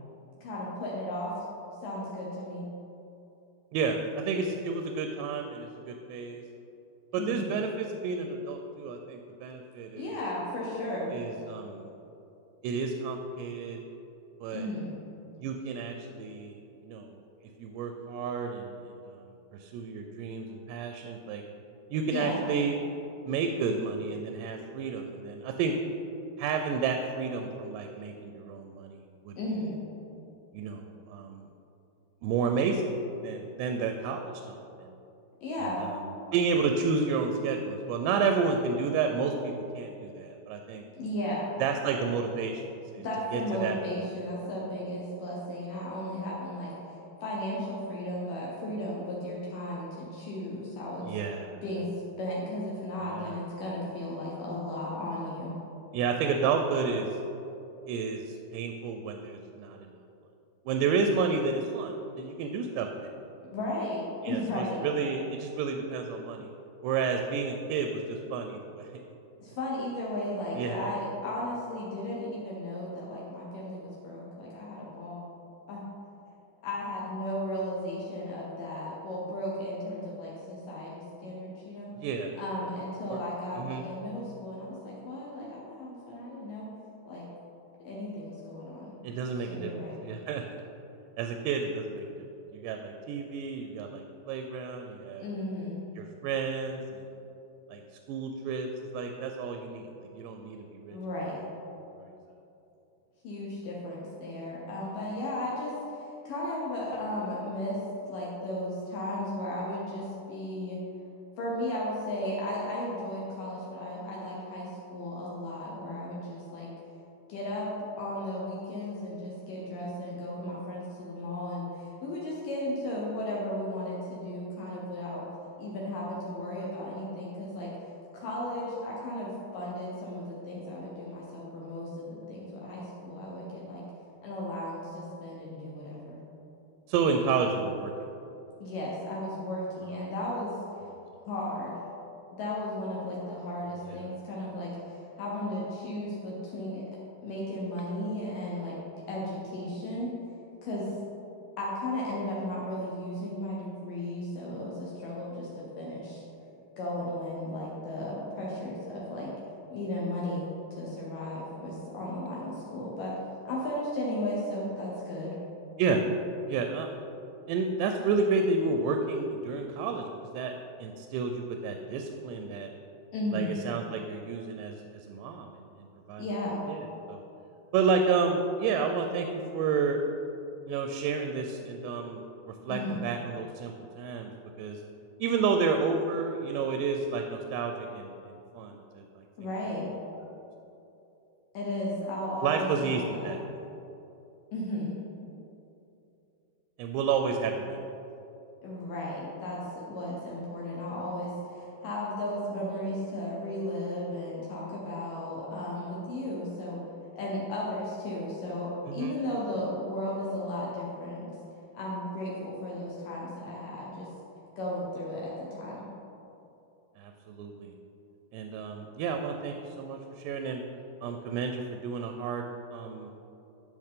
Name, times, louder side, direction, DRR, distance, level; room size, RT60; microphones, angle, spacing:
voice 1, 0.4-1.3 1.8-2.7 7.1-7.5 10.0-11.1 14.5-15.0 22.0-22.4 29.4-29.8 35.4-35.8 41.0-41.5 43.0-46.7 47.2-51.2 51.6-51.9 52.2-55.5 63.4-64.9 69.4-75.2 75.7-75.8 76.6-81.9 82.4-86.7 87.1-87.2 87.8-88.9 89.4-90.0 95.2-95.8 100.9-101.4 103.2-107.8 108.1-110.8 111.4-116.7 117.3-125.2 125.6-127.7 128.1-133.8 134.2-136.2 138.6-140.5 141.3-141.8 142.3-146.8 147.2-148.8 149.1-150.1 150.6-150.9 151.6-156.2 156.8-159.3 159.7-160.5 160.8-163.1 163.5-165.3 173.1-173.5 176.2-176.6 182.7-183.0 189.4-189.8 191.5-193.3 194.5-195.0 198.6-206.8 207.1-211.3 211.7-214.1 214.6-215.8, left 1 dB, 70° left, -4 dB, 2.1 m, -35 dB
voice 2, 3.7-6.4 7.1-10.1 11.1-11.9 12.6-13.8 14.4-14.7 15.4-16.6 16.8-17.2 17.6-19.3 19.5-21.4 21.9-22.8 23.3-25.8 26.4-29.4 30.5-31.5 32.2-32.9 33.2-34.6 35.6-40.8 41.6-42.6 42.9-43.1 43.3-43.8 51.0-51.6 53.0-53.4 55.9-57.1 57.9-59.9 60.7-63.1 64.2-66.5 66.8-68.9 70.5-70.9 82.0-82.4 83.1-83.2 83.6-83.8 89.0-89.7 90.0-90.6 91.2-92.3 92.5-95.3 96.0-97.2 97.7-97.8 98.1-101.0 102.0-102.1 136.9-137.9 143.8-144.1 165.8-166.0 166.5-166.9 167.5-170.1 170.3-172.7 173.3-174.8 175.0-176.2 176.7-177.2 177.7-180.0 180.7-184.3 184.6-184.8 185.2-189.3 192.4-193.4 196.8-197.8 208.9-209.2 217.0-217.7 218.3-220.6 221.0-223.1, right 5 dB, 85° right, 5 dB, 2.7 m, -31 dB
12.0 x 5.0 x 3.7 m, 2.8 s
omnidirectional pair, 4.8 m